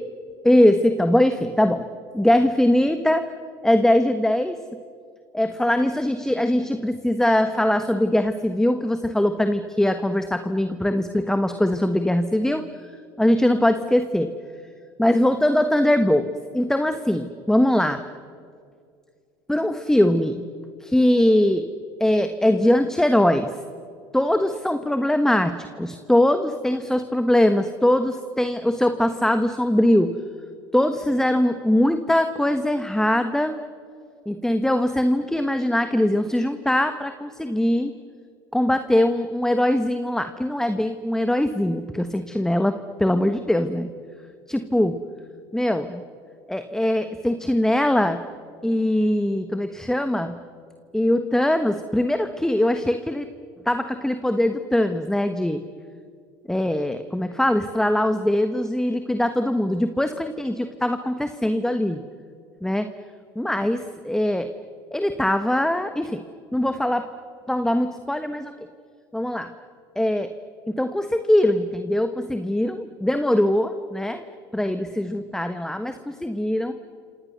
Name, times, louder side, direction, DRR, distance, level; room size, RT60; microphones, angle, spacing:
voice 1, 0.4-1.8 2.1-3.3 3.6-4.6 5.3-12.7 13.2-14.3 15.0-18.0 19.5-20.5 20.8-21.6 22.0-23.5 24.1-30.2 30.7-33.5 34.3-37.9 38.5-43.9 44.5-45.0 45.5-46.0 46.5-48.2 48.6-50.4 50.9-53.3 53.6-55.6 56.5-62.0 62.6-62.9 63.3-64.5 64.9-66.2 66.5-67.1 67.5-68.5 69.1-69.5 69.9-70.3 70.7-74.2 74.5-76.7, left 1 dB, 5° left, 8 dB, 1.3 m, -21 dB
29.5 x 26.5 x 6.8 m, 2.3 s
supercardioid pair, 90°, 11 cm